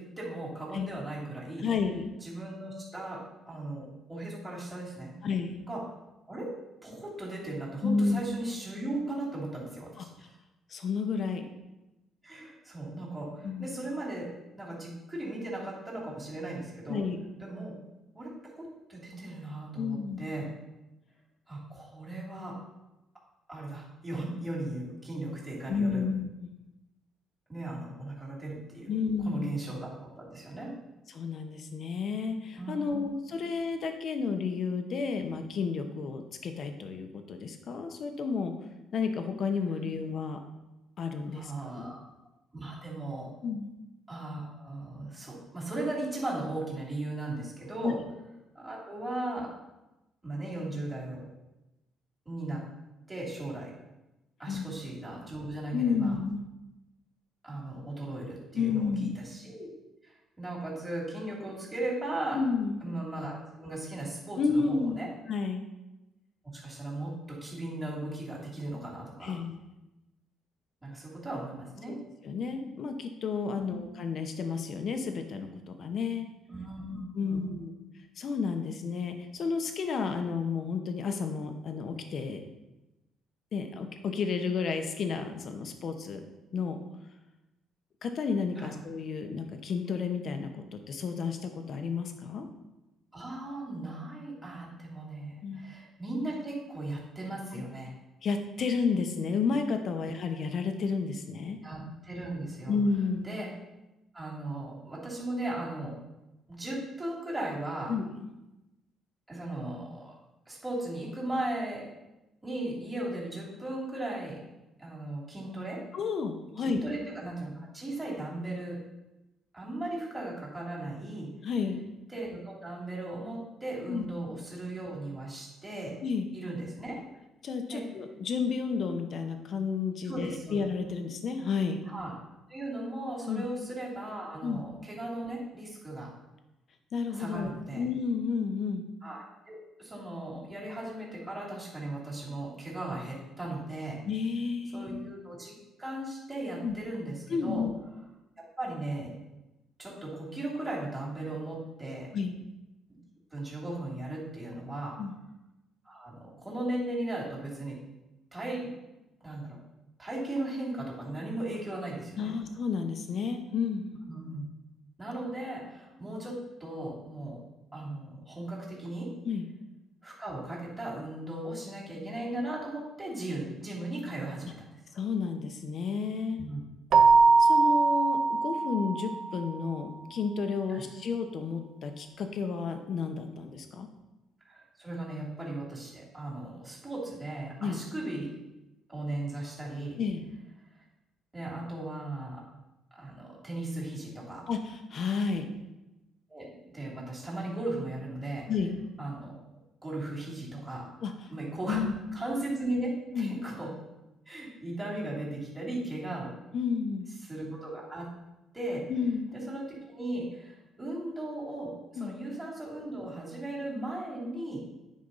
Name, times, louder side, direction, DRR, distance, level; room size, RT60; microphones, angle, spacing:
voice 1, 0.0-1.7 2.2-5.1 5.7-5.8 6.3-6.5 6.8-10.3 12.2-14.3 14.6-17.0 17.4-17.8 18.1-20.5 21.5-22.6 23.5-26.0 27.5-28.9 29.2-30.7 32.6-32.9 33.3-33.4 41.3-42.0 42.5-43.3 44.1-48.0 48.5-49.5 50.2-51.2 52.2-52.6 53.1-53.7 54.4-56.1 57.4-59.7 60.0-60.1 60.4-62.4 62.8-65.1 66.5-69.4 70.8-72.0 73.4-73.8 76.5-77.7 88.6-88.7 93.1-97.9 101.6-101.8 102.0-102.7 103.2-103.5 104.1-105.9 106.5-107.9 109.3-110.1 110.5-111.8 112.4-114.4 114.8-115.8 116.6-118.8 119.5-121.3 122.1-125.9 126.3-127.0 127.7-127.8 130.0-130.6 131.9-132.1 132.5-136.1 137.1-137.8 139.0-144.0 144.7-145.5 145.8-147.6 148.4-149.1 149.8-152.1 153.3-155.0 155.8-157.8 158.3-158.7 159.2-159.6 160.0-162.3 164.1-164.4 165.0-167.4 167.7-169.1 170.0-174.6 176.4-176.6 180.7-180.9 184.4-188.3 188.9-190.0 191.3-192.4 192.9-194.4 196.3-198.5 199.0-199.4 199.8-200.8 201.3-201.8 202.1-203.7 204.3-206.3 207.3-208.1 208.5-208.8 209.3-214.6, right 1 dB, 15° right, -5 dB, 2.9 m, -37 dB
voice 2, 1.6-2.1 5.2-5.6 7.8-8.2 10.0-10.1 10.7-11.5 13.4-13.8 16.9-17.2 19.8-20.3 25.7-26.5 28.9-29.6 31.1-38.5 38.9-40.4 41.0-41.9 43.4-43.7 47.8-47.9 54.5-54.7 55.7-56.5 58.5-59.2 62.3-62.8 64.4-65.0 65.3-65.6 69.2-69.6 71.9-72.0 72.2-76.3 77.1-77.7 78.2-82.4 83.5-86.2 86.5-86.8 88.0-92.5 95.4-95.7 98.2-101.6 102.7-103.3 107.9-108.2 115.9-116.8 121.4-121.8 123.9-124.1 126.0-126.3 127.4-131.8 133.3-133.5 134.4-134.6 136.9-138.9 144.0-145.1 146.6-146.7 147.3-147.7 152.1-152.4 155.0-155.1 162.2-164.0 169.2-169.5 174.9-176.4 177.4-183.9 187.6-187.8 190.0-190.2 194.5-195.5 198.5-198.8 201.0-201.1 201.7-202.0 203.1-203.4 206.5-207.1 208.9-209.3 212.0-212.1, left 5 dB, 50° left, 6 dB, 1.0 m, -31 dB
Keyboard (musical), 176.9-179.4, right 4 dB, 60° right, 0.5 m, -22 dB
9.9 x 5.1 x 4.1 m, 0.99 s
cardioid pair, 125°, 0 cm